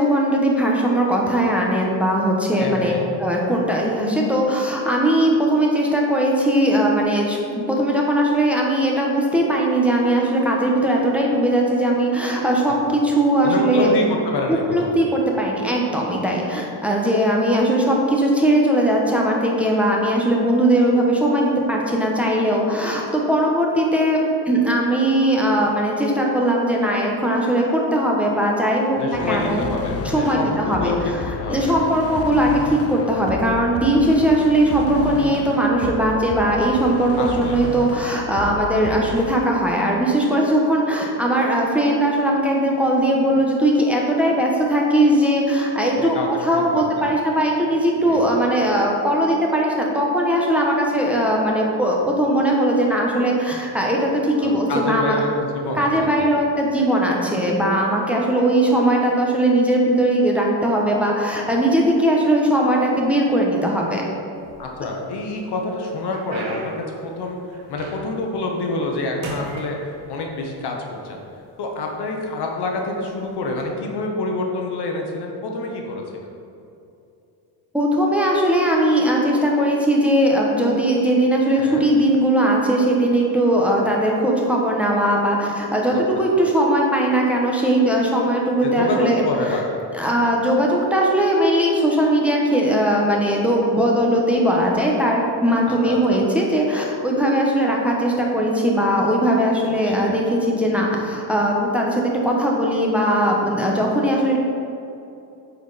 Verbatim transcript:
যখন যদি ভারসাম্যর কথায় আনেন বা হচ্ছে হ্যাঁ, মানে হ্যাঁ। আ কোনটা আসে তো আমি প্রথম এ চেষ্টা করেছি আ মানে স প্রথম এ যখন আসলে আমি এটা বুঝতেই পারিনি যে আমি আসলে কাজের ভিতরে এতটাই ডুবে যাচ্ছি যে আমি আ সবকিছু মানে আসলে উপলব্ধিই করতে পারেন নাই প্রথম এ। উপলব্ধি করতে পারিনি। একদমই তাই। আ যে আমি আসলে সবকিছু ছেড়ে চলে যাচ্ছে আমার থেকে বা আমি আসলে বন্ধুদের ওইভাবে সময় দিতে পারছি না চাইলেও। তো পরবর্তীতে আমি আ মানে চেষ্টা করলাম যে না এখন আসলে করতে হবে বা যাই হোক যে না সময় কেন দিতে হবে। হ্যাঁ, সময় দিতে হবে। উপলব্ধি করতে যে হবে। সম্পর্কগুলো আগে ঠিক করতে হবে। কারণ দিন শেষে আসলে এই সম্পর্ক নিয়েই তো মানুষ বাঁচে বা এই সম্পর্কর আসলেই। জন্যই তো আ আমাদের আসলে থাকা হয়। আর বিশেষ করে যখন আমার আ ফ্রেন্ড আসলে আমাকে একদিন কল দিয়ে বলল যে, "তুই কি এতটাই ব্যস্ত থাকিস যে আ একটু কাউকে কথাও সময় পাস বলতে না। পারিস না বা একটু নিজে একটু আ মানে আ কলও দিতে পারিস না?" তখনই আসলে আমার কাছে আ মানে প প্রথম মনে হলো যে না আসলে আ এটা তো ঠিকই বলছে বা কাজের আমার বাইরেও একটা জীবন কাজের আছে। বাইরেও একটা জীবন আছে বা আমাকে আসলে ওই সময়টা তো আসলে নিজের ভিতরেই রাখতে হবে বা আ নিজে থেকে আসলে ওই সময়টাকে বের করে নিতে হবে। আচ্ছা, এই, এই কথাটা শোনার পরে আপনার কাছে প্রথম মানে প্রথম তো উপলব্ধি হলো যে এখন আসলে অনেক বেশি কাজ করছেন। তো আপনার এই খারাপ লাগা থেকে শুরু করে মানে কিভাবে পরিবর্তনগুলো এনেছিলেন? প্রথম এ কি করেছিলেন? প্রথম এ আসলে আমি আ চেষ্টা করেছি যে আ যদি যেদিন আসলে হ্যাঁ, ছুটির দিনগুলো আছে সেদিন একটু আ তাদের খোঁজ খবর নেওয়া বা আ আচ্ছা, যতটুকু একটু সময় পাই না কেন সেই আ যে সময়টুকুতে যোগাযোগ আসলে কিভাবে রাখেন? আ যোগাযোগটা আসলে মেইনলি সোশ্যাল মিডিয়ার খে আ মানে দো বদৌলতেই বলা যায়। তার আচ্ছা, মাধ্যমেই আচ্ছা। হয়েছে যে ওইভাবে আসলে রাখার চেষ্টা করেছি বা ওইভাবে আসলে আ দেখেছি যে না আ তাদের সাথে একটু কথা বলি বা আ যখনই আসলে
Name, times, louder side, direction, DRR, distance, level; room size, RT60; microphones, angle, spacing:
voice 1, 0.0-2.9 3.2-13.9 14.5-29.6 30.0-31.1 31.5-55.2 55.7-64.0 77.7-89.2 89.5-89.6 89.9-104.4, right 1 dB, 5° right, -2 dB, 1.2 m, -19 dB
voice 2, 2.6-3.1 13.4-15.0 29.0-31.1 31.4-31.7 32.3-32.4 37.2-37.6 46.0-47.1 48.0-48.4 54.4-56.5 64.6-71.2 71.6-76.3 81.6-81.9 85.9-86.0 88.6-89.8 95.7-96.0 99.8-100.0, left 2 dB, 55° left, 1 dB, 1.2 m, -27 dB
sound 1, 29.1-39.3, left 5 dB, 35° left, 0.5 m, -32 dB
sound 2, 64.3-65.1 65.6-68.3 68.7-69.0 69.2-70.5 71.3-71.4 72.1-72.3 73.4-73.6, right 3 dB, 80° right, 1.1 m, -36 dB
8.2 x 4.6 x 4.2 m, 2.7 s
cardioid pair, 85°, 46 cm